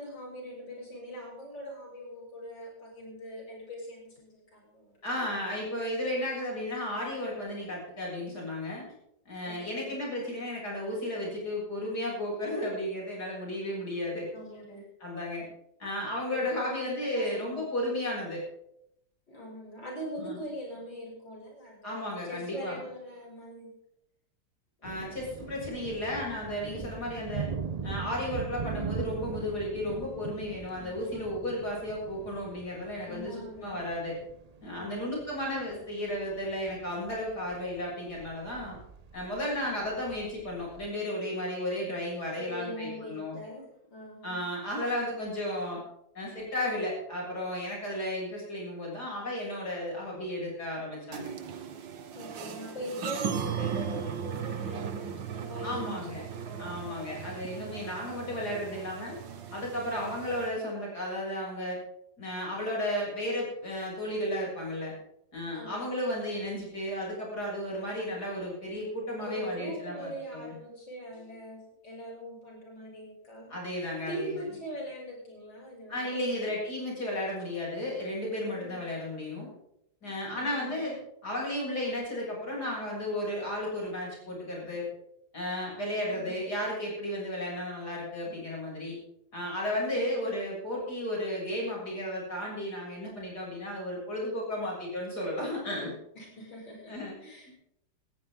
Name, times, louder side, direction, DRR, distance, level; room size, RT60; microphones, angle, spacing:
voice 1, 0.0-5.3 9.4-9.9 14.3-14.8 16.3-17.6 19.3-23.7 24.9-25.3 30.7-31.3 33.0-33.8 34.7-35.1 42.3-44.4 52.1-56.0 56.5-57.1 65.5-65.9 69.2-73.5 74.1-76.5 78.5-78.8 80.3-80.8 86.1-86.4 89.7-90.1 96.2-97.0 97.2-97.5, equal, 85° left, -2 dB, 7.1 m, -42 dB
voice 2, 5.0-8.8 9.3-14.3 15.0-15.5 15.8-18.4 20.2-20.4 21.8-22.8 24.8-27.5 27.8-34.2 34.6-38.8 39.1-43.4 44.2-45.8 46.1-51.3 55.6-56.2 56.6-59.2 59.5-61.8 62.2-64.9 65.3-70.5 73.5-74.3 75.9-79.5 80.0-81.0 81.2-84.9 85.3-89.0 89.3-95.9 96.9-97.1, left 1 dB, 60° left, -3 dB, 7.9 m, -34 dB
sound 1, 24.8-40.9, right 5 dB, 70° right, 0.3 m, -41 dB
sound 2, 51.1-60.5, right 8 dB, 90° right, 2.1 m, -37 dB
19.5 x 14.0 x 3.7 m, 0.78 s
omnidirectional pair, 2.0 m